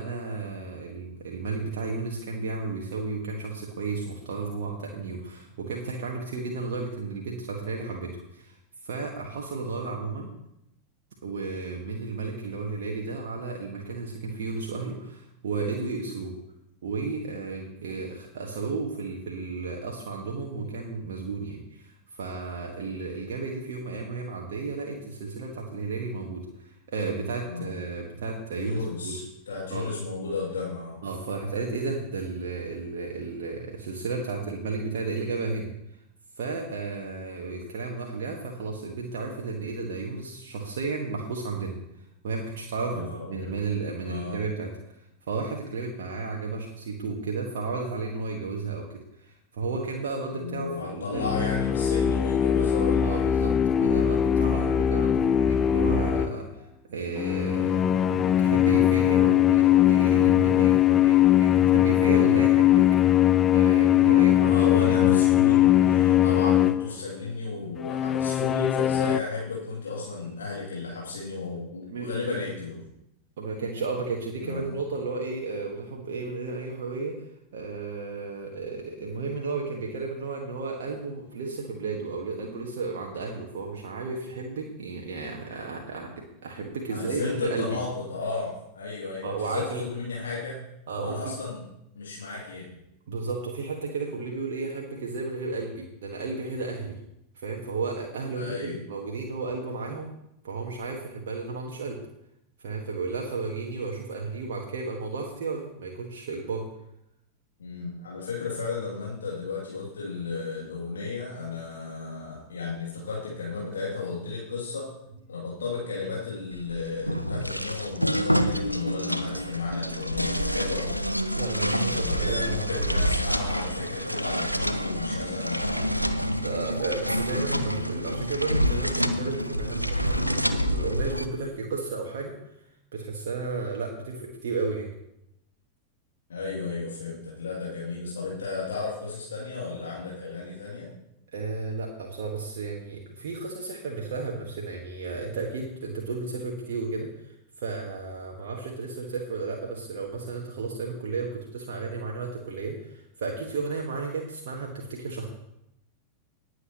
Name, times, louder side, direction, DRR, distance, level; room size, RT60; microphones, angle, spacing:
voice 1, 0.0-8.6 8.8-10.3 11.2-16.3 16.8-29.2 29.7-29.9 31.0-35.7 36.4-44.7 44.9-51.3 53.0-53.5 53.8-64.7 71.9-72.4 73.4-87.7 89.2-89.8 90.9-91.2 93.1-97.0 97.3-100.1 100.4-102.0 102.6-106.7 121.4-123.0 126.3-132.3 132.6-134.9 141.3-155.3, right 4 dB, 60° right, -1 dB, 1.6 m, -33 dB
voice 2, 28.6-31.0 42.9-43.5 44.0-44.4 50.3-53.3 54.4-54.6 64.4-72.8 74.4-74.7 86.9-90.6 91.0-91.7 91.9-92.7 98.3-98.8 107.6-114.9 115.3-121.0 121.9-126.0 136.3-140.9, left 4 dB, 65° left, -5 dB, 2.7 m, -33 dB
sound 1, 51.1-56.4 57.2-67.0 67.8-69.2, left 11 dB, 25° left, 0.4 m, -21 dB
sound 2, 116.5-131.3, equal, 90° right, 0.6 m, -27 dB
19.5 x 8.0 x 3.0 m, 0.83 s
figure-of-eight pair, 90°, 0 cm